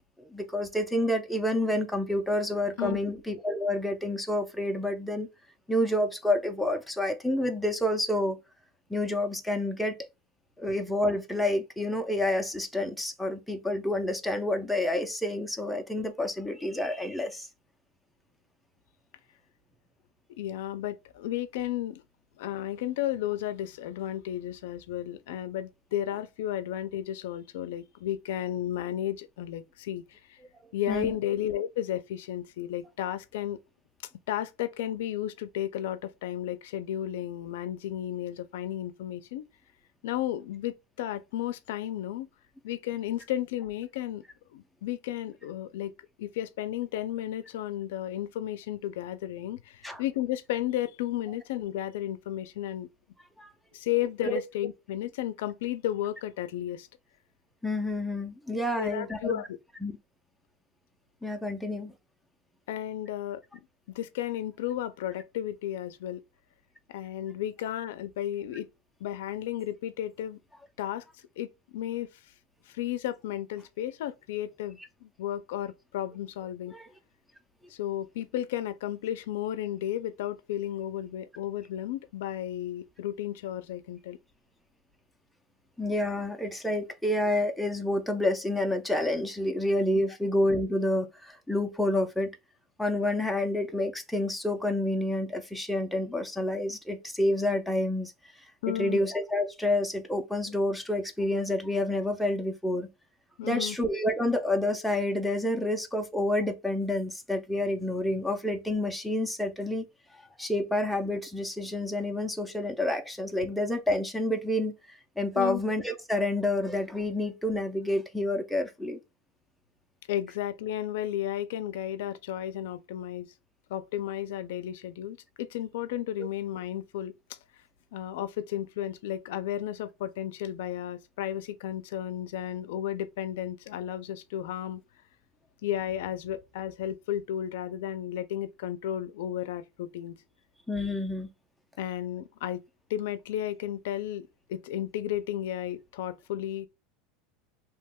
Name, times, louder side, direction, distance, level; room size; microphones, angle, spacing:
voice 1, 0.2-5.3 5.7-8.4 8.9-9.9 10.6-17.5 30.9-31.1 49.8-50.0 53.4-53.5 54.2-54.4 57.6-59.4 59.8-60.0 61.2-61.9 76.7-76.8 85.8-92.3 92.8-98.1 98.7-102.9 103.4-109.9 110.1-114.7 115.2-119.0 140.7-141.3, left 1 dB, ahead, 0.4 m, -29 dB
voice 2, 20.4-22.0 22.4-30.4 30.7-33.6 34.3-39.4 40.0-42.3 42.6-44.2 44.5-45.9 46.2-52.9 53.7-56.9 58.8-59.6 62.7-63.6 63.9-66.2 66.9-68.7 69.0-70.4 70.8-71.0 71.4-72.2 72.7-76.7 77.7-84.2 89.9-90.1 98.6-99.0 103.4-103.8 115.3-115.6 120.1-123.3 123.7-127.4 127.9-134.8 135.6-140.2 141.8-142.6 142.9-146.7, left 12 dB, 80° left, 0.4 m, -33 dB
2.8 x 2.3 x 3.4 m
supercardioid pair, 170°, 0 cm